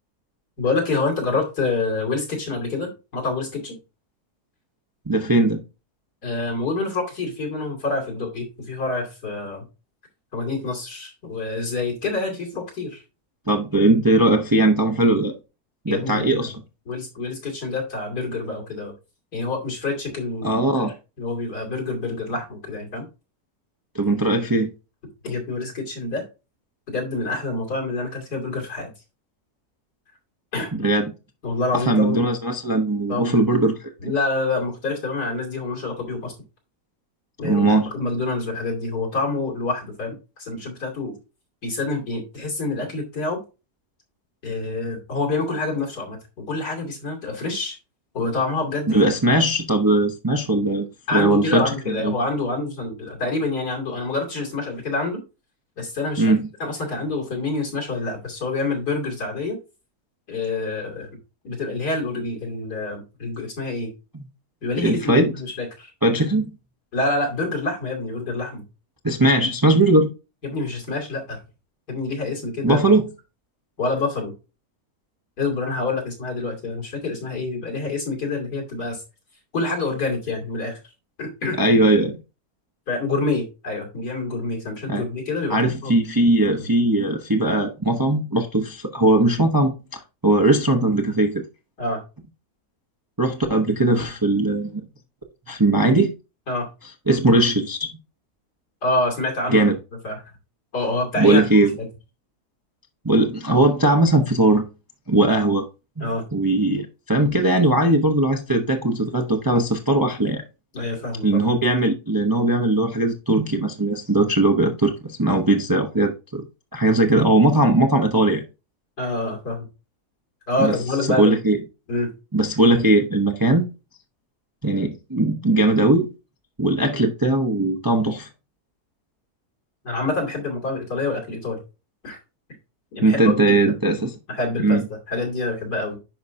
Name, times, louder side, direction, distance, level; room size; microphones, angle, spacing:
voice 1, 0.6-3.8 6.2-9.6 10.3-13.0 15.9-16.4 16.9-18.9 19.3-20.9 21.2-23.0 25.2-26.2 26.9-28.9 30.5-30.7 31.4-32.2 33.1-33.4 34.0-36.3 37.4-37.7 37.9-41.2 41.6-43.4 44.4-47.8 48.1-49.0 51.1-55.2 55.8-56.2 56.6-59.6 60.3-61.1 61.4-63.9 64.6-65.9 66.9-68.6 70.4-71.4 71.9-72.8 73.8-74.3 75.4-79.0 79.5-80.8 81.2-81.6 82.9-85.6 85.8-86.0 86.5-86.7 91.8-92.0 96.5-96.7 98.8-99.7 100.0-100.2 100.7-101.5 101.8-101.9 106.0-106.2 110.7-111.3 119.0-119.7 120.5-121.4 121.9-122.1 129.8-131.6 132.0-132.2 132.9-133.4 133.6-133.7 134.3-134.8 135.1-136.0, left 3 dB, 80° left, 3.2 m, -27 dB
voice 2, 5.1-5.6 13.5-15.3 15.8-16.5 20.4-20.9 23.9-24.7 30.7-31.1 31.7-34.1 37.4-37.9 48.9-52.2 56.2-56.5 64.8-65.3 66.0-66.5 69.0-70.1 72.6-73.1 81.6-82.1 84.9-85.0 85.5-91.4 93.2-94.8 95.5-96.1 97.1-97.9 99.5-99.7 101.2-101.7 103.0-104.6 105.1-105.6 106.0-110.4 111.2-116.4 116.7-118.4 120.6-120.8 121.1-121.6 122.3-123.7 124.6-126.1 126.6-128.3 133.0-134.1 134.6-134.9, right 2 dB, 20° right, 0.5 m, -19 dB
10.5 x 5.4 x 2.6 m
omnidirectional pair, 1.7 m